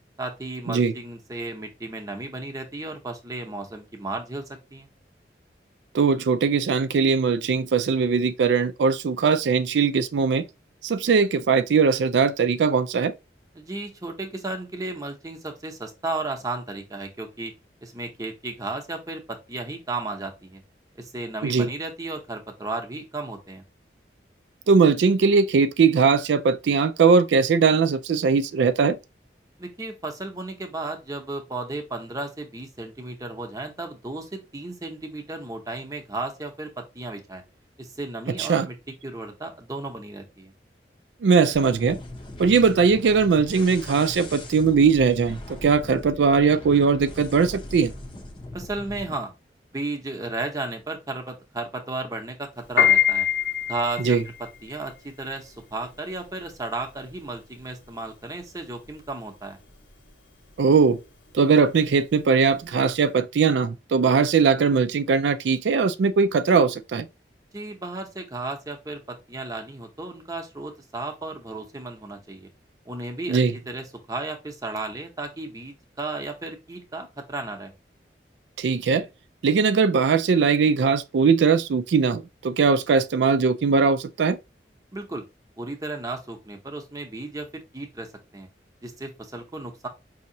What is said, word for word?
साथ ही जी। मल्चिंग से मिट्टी में नमी बनी रहती है और फसलें मौसम की मार झेल सकती हैं। तो छोटे किसान के लिए मल्चिंग, फसल विविधीकरण और सूखा सहनशील किस्मों में सबसे किफ़ायती और असरदार तरीका कौन-सा है? जी, छोटे किसान के लिए मल्चिंग सबसे सस्ता और आसान तरीका है, क्योंकि इसमें खेत की घास या फिर पत्तियां ही काम आ जाती हैं। इससे नमी जी। बनी रहती है और खरपतवार भी कम होते हैं। तो मल्चिंग के लिए खेत की घास या पत्तियाँ कब और कैसे डालना सबसे सही स रहता है? देखिए, फसल बोने के बाद जब पौधे पंद्रह से बीस सेंटीमीटर हो जाएं, तब दो से तीन सेंटीमीटर मोटाई में घास या फिर पत्तियां बिछाएं। इससे नमी अच्छा, और मिट्टी की उर्वरता दोनों बनी रहती है। मैं समझ गया। और ये बताइए कि अगर मल्चिंग में घास या पत्तियों में बीज रह जाएँ, तो क्या खरपतवार या कोई और दिक्कत बढ़ सकती है? असल में हाँ, बीज रह जाने पर खरपत खरपतवार बढ़ने का खतरा रहता है। घास या जी। फिर पत्तियां अच्छी तरह सुखाकर या फिर सड़ाकर ही मल्चिंग में इस्तेमाल करें, इससे जोखिम कम होता है। ओह! तो अगर अपने खेत में पर्याप्त घास या पत्तियाँ ना हों, तो बाहर से लाकर मल्चिंग करना ठीक है या उसमें कोई खतरा हो सकता है? जी, बाहर से घास या फिर पत्तियां लानी हो तो उनका स्रोत साफ और भरोसेमंद होना चाहिए। उन्हें भी जी। अच्छी तरह सुखा या फिर सड़ा लें, ताकि बीज का या फिर कीट का खतरा ना रहे। ठीक है, लेकिन अगर बाहर से लाई गई घास पूरी तरह सूखी ना हो, तो क्या उसका इस्तेमाल जोखिम भरा हो सकता है? बिल्कुल, पूरी तरह ना सूखने पर उसमें बीज या फिर कीट रह सकते हैं, जिससे फसल को नुकसान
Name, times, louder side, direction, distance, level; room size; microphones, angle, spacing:
voice 1, 0.2-4.9 13.5-17.5 17.8-20.6 21.0-23.6 29.6-37.4 37.8-38.7 39.0-40.5 48.5-49.3 49.7-53.3 53.7-54.2 54.6-59.6 67.5-72.5 72.9-73.4 73.7-77.7 84.9-85.2 85.6-88.5 88.8-89.9, right 2 dB, 20° right, 0.7 m, -34 dB
voice 2, 5.9-10.4 10.8-13.1 21.4-21.7 24.7-29.0 38.4-38.7 41.2-42.0 42.4-47.9 54.0-54.2 60.6-61.0 61.3-67.1 73.3-73.5 78.6-79.1 79.4-84.4, right 5 dB, 85° right, 0.4 m, -20 dB
sound 1, 41.5-49.2, left 1 dB, 30° left, 0.6 m, -40 dB
Piano, 52.6-63.0, left 9 dB, 90° left, 1.3 m, -26 dB
5.3 x 2.8 x 2.7 m
head